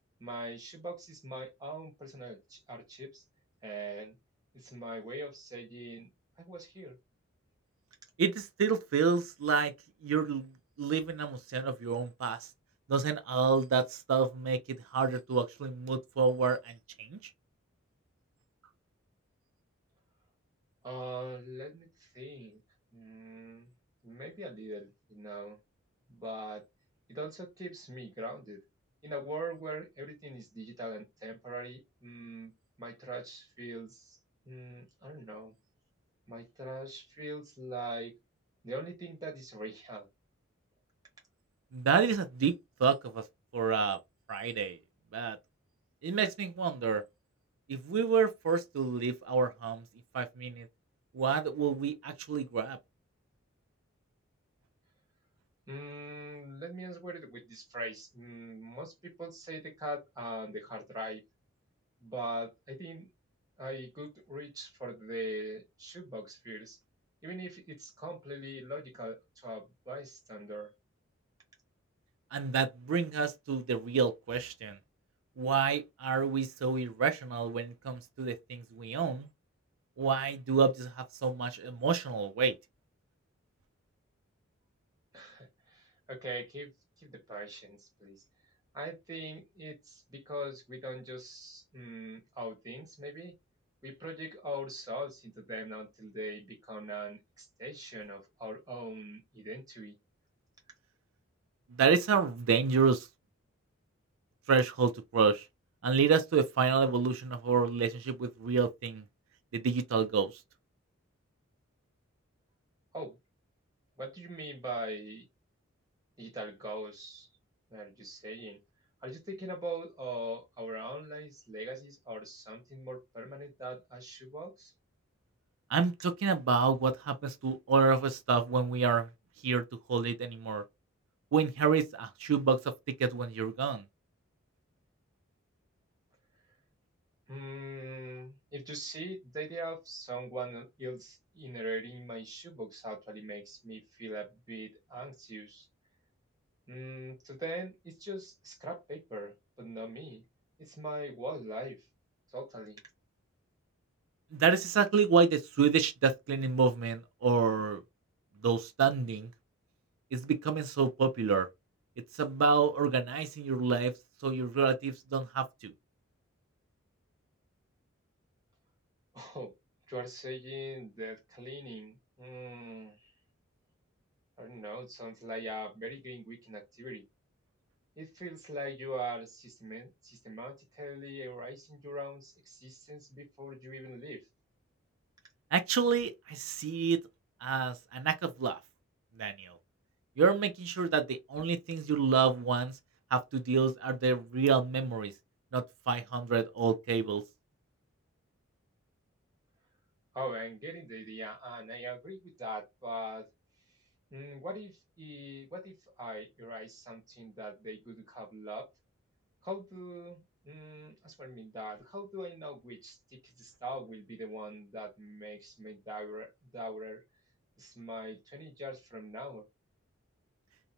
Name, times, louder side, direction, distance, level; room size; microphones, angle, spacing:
voice 1, 0.2-3.2 3.6-4.2 4.5-6.1 6.4-6.9 20.8-22.6 22.9-23.7 24.0-25.6 26.1-26.6 27.1-28.6 29.0-32.5 32.8-34.2 34.5-35.5 36.3-38.1 38.6-40.1 55.7-61.2 62.0-63.1 63.6-66.8 67.2-70.7 85.1-86.7 87.0-88.2 88.7-93.3 93.8-99.9 112.9-113.2 114.0-115.3 116.2-117.3 117.7-118.6 119.0-124.7 137.3-145.7 146.7-150.2 150.6-151.9 152.3-152.8 169.1-169.5 169.9-173.1 174.4-177.0 178.0-184.3 200.1-203.3 204.1-208.7 209.4-217.0 217.6-219.4, right 1 dB, 15° right, 1.0 m, -42 dB
voice 2, 8.2-9.7 10.0-10.5 10.8-12.4 12.9-14.6 14.9-16.7 17.0-17.2 41.7-42.5 42.8-43.2 43.5-44.0 44.3-44.8 45.1-45.4 46.0-47.0 47.7-49.8 50.1-50.7 51.1-52.8 72.3-74.8 75.4-79.3 80.0-82.5 101.8-103.1 104.5-105.4 105.8-109.0 109.5-110.3 125.7-129.1 129.4-129.6 129.9-130.6 131.3-132.6 133.0-133.8 154.3-157.8 158.4-159.3 160.1-161.5 162.2-163.9 164.2-165.7 185.5-187.0 187.4-188.6 189.2-189.5 190.2-192.7 193.1-195.1 195.5-197.2, right 5 dB, 80° right, 0.4 m, -28 dB
2.8 x 2.1 x 2.5 m
head